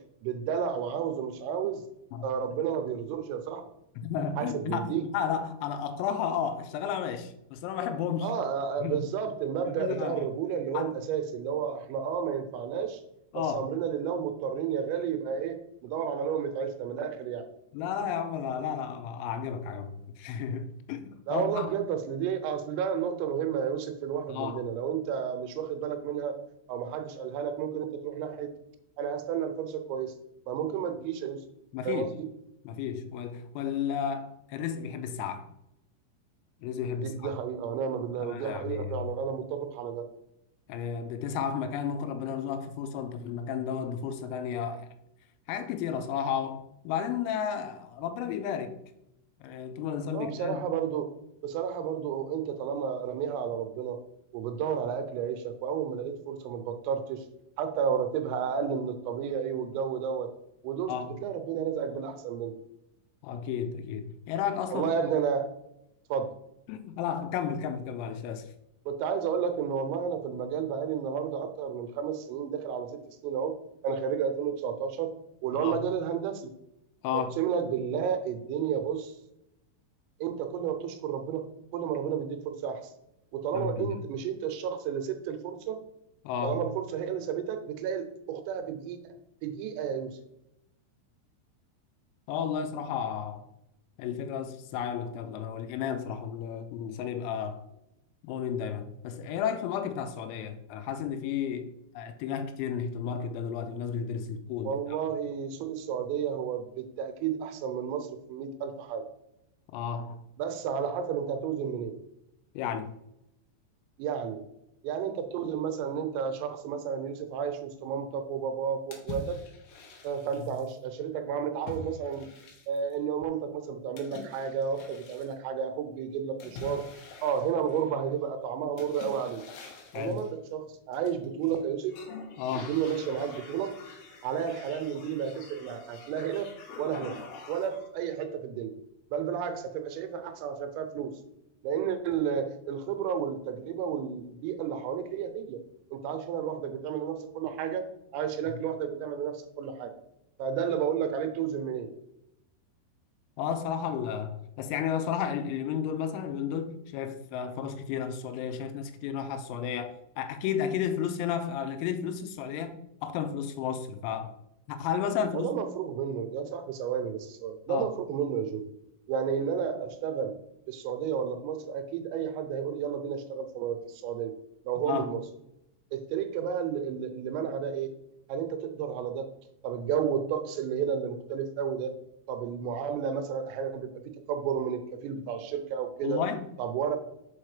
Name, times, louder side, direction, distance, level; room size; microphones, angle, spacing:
voice 1, 0.2-1.8 2.2-3.7 4.4-5.0 8.2-13.0 13.3-17.4 21.3-26.4 26.7-28.5 29.0-30.1 30.5-31.4 31.9-32.3 37.0-40.1 50.1-51.1 51.4-54.0 54.3-57.2 57.6-60.3 60.6-62.5 64.7-65.5 66.1-66.4 68.9-73.6 73.8-75.1 75.4-76.5 77.1-79.1 80.2-81.4 81.7-82.9 83.3-85.8 86.4-89.2 89.4-90.1 104.6-109.0 110.4-111.9 114.0-114.4 114.8-119.4 120.0-122.3 122.7-126.9 127.2-129.4 129.9-132.0 132.5-133.7 134.2-136.5 136.8-137.1 137.5-138.7 139.1-141.1 141.6-145.6 145.9-147.9 148.1-149.9 150.4-151.9 165.3-168.6 169.1-170.3 170.7-174.3 174.6-175.2 175.9-177.9 178.3-179.3 179.6-181.9 182.3-186.2 186.6-187.0, right 8 dB, 85° right, 3.4 m, -32 dB
voice 2, 4.0-8.3 8.8-9.0 9.6-10.3 10.7-11.0 13.3-13.7 17.7-21.7 24.3-24.7 31.7-32.1 32.6-35.5 36.6-37.3 38.2-39.1 40.7-44.9 45.5-48.8 49.4-50.7 60.9-61.2 63.2-65.0 66.7-68.5 75.6-75.8 77.0-77.4 83.5-84.0 86.2-86.6 92.3-93.5 94.0-97.6 98.2-101.7 102.0-104.8 109.7-110.2 112.6-112.9 129.9-130.3 132.4-132.7 148.5-148.6 153.4-162.7 163.0-164.3 164.7-165.6 167.7-167.9 174.9-175.1 186.0-186.4, left 8 dB, 90° left, 3.4 m, -33 dB
sound 1, 118.9-120.7 121.7-122.9 124.0-125.3 126.4-128.1 128.8-130.3 130.9-131.6 131.9-137.9, left 3 dB, 70° left, 2.5 m, -45 dB
7.3 x 4.4 x 4.9 m
omnidirectional pair, 5.9 m